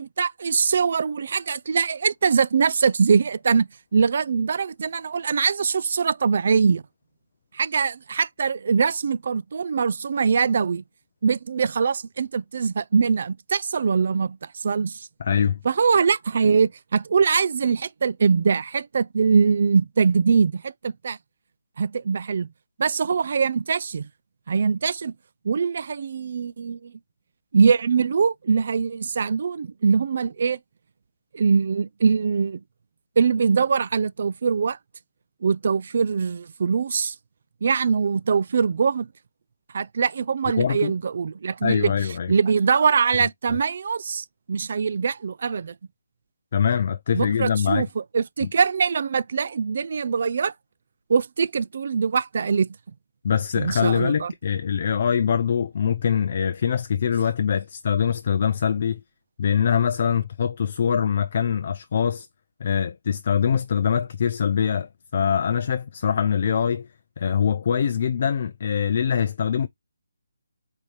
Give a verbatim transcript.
بتاع الصور والحاجه، تلاقي انت ذات نفسك زهقت. انا لدرجه ان انا اقول انا عايزه اشوف صوره طبيعيه، حاجه حتى رسم كرتون مرسومه يدوي بت... خلاص انت بتزهق منها. بتحصل ولا ما بتحصلش؟ ايوه. فهو لا هي... هتقول عايز الحته الابداع، حته التجديد، حته بتاع، هتبقى حلو. بس هو هينتشر هينتشر واللي هي يعملوه اللي هيساعدون اللي هم الايه اللي بيدور على توفير وقت وتوفير فلوس يعني وتوفير جهد، هتلاقي هم اللي هيلجأوا له. لكن أيوة اللي, أيوة أيوة. اللي بيدور على التميز مش هيلجأ له ابدا. تمام، اتفق جدا معاك. افتكرني لما تلاقي الدنيا اتغيرت وافتكر تقول دي واحده قالتها. بس خلي بالك الاي اي برضو ممكن في ناس كتير دلوقتي بقت تستخدمه استخدام سلبي، بانها مثلا تحط صور مكان اشخاص، تستخدمه استخدامات كتير سلبية. فانا شايف بصراحة ان الاي اي هو كويس جدا للي هيستخدمه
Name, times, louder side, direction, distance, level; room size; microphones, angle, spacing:
voice 1, 0.0-3.7 3.9-6.8 7.5-10.8 11.2-15.1 15.6-21.2 21.8-22.5 22.8-24.1 24.5-25.1 25.4-26.9 27.5-30.6 31.3-32.6 33.2-34.8 35.4-37.1 37.6-39.1 39.7-41.9 42.3-45.7 47.1-50.5 51.1-52.7 53.6-54.3, right 5 dB, 50° right, 0.3 m, -22 dB
voice 2, 15.2-15.6 40.6-40.9 41.6-42.3 46.5-47.8 48.4-48.5 53.2-59.0 59.4-62.3 62.6-66.9 67.2-69.7, left 7 dB, 45° left, 0.3 m, -23 dB
4.1 x 3.5 x 3.1 m
hypercardioid pair, 165°, 0 cm